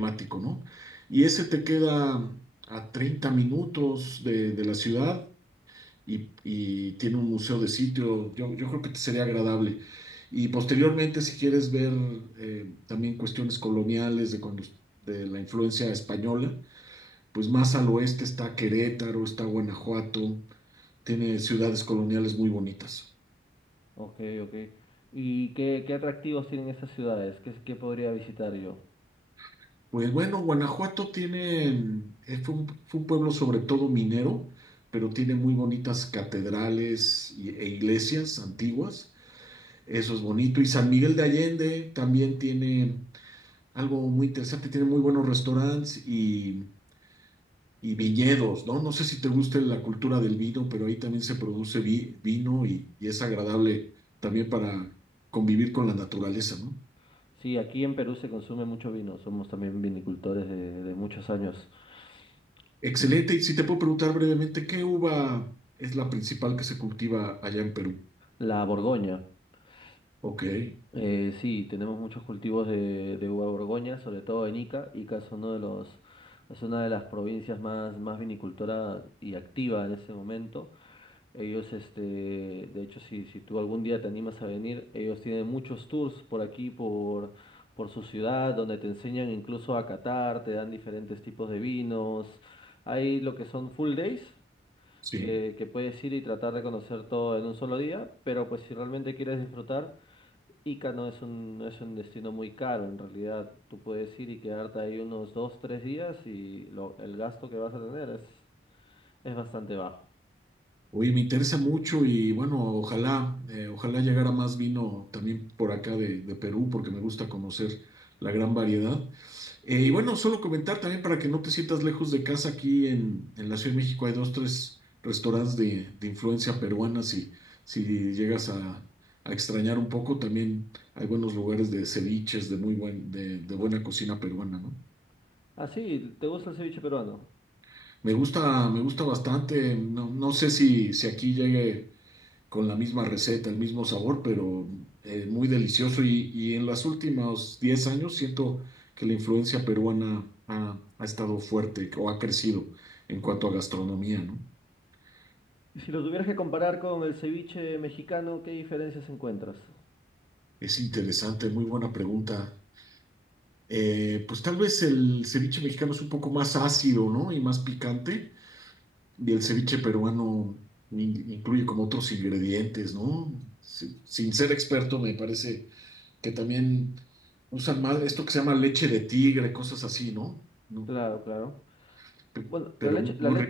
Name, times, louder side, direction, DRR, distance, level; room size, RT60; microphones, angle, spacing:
voice 1, 0.0-2.4 2.7-5.2 5.7-14.7 15.1-20.4 21.1-23.0 29.4-29.5 29.9-46.7 47.8-53.8 54.2-54.9 55.3-56.8 62.8-65.5 65.8-68.0 70.2-70.7 95.1-95.3 110.9-124.7 125.0-128.8 129.3-130.6 131.0-134.8 137.7-141.8 142.1-154.4 160.6-162.5 162.8-162.9 163.7-168.7 169.2-170.6 170.9-176.9 177.5-180.4 180.7-180.9 182.0-182.5 182.8-183.4, right 1 dB, 20° right, 7 dB, 1.8 m, -28 dB
voice 2, 24.0-24.7 25.1-28.8 57.4-62.3 63.0-63.1 68.4-69.2 69.7-70.0 70.9-94.3 95.2-99.9 100.6-108.2 109.2-110.0 135.6-137.2 155.7-159.7 180.9-181.5 181.8-181.9 182.5-183.4, left 1 dB, 30° left, 8 dB, 1.6 m, -33 dB
19.0 x 16.0 x 3.1 m, 0.34 s
head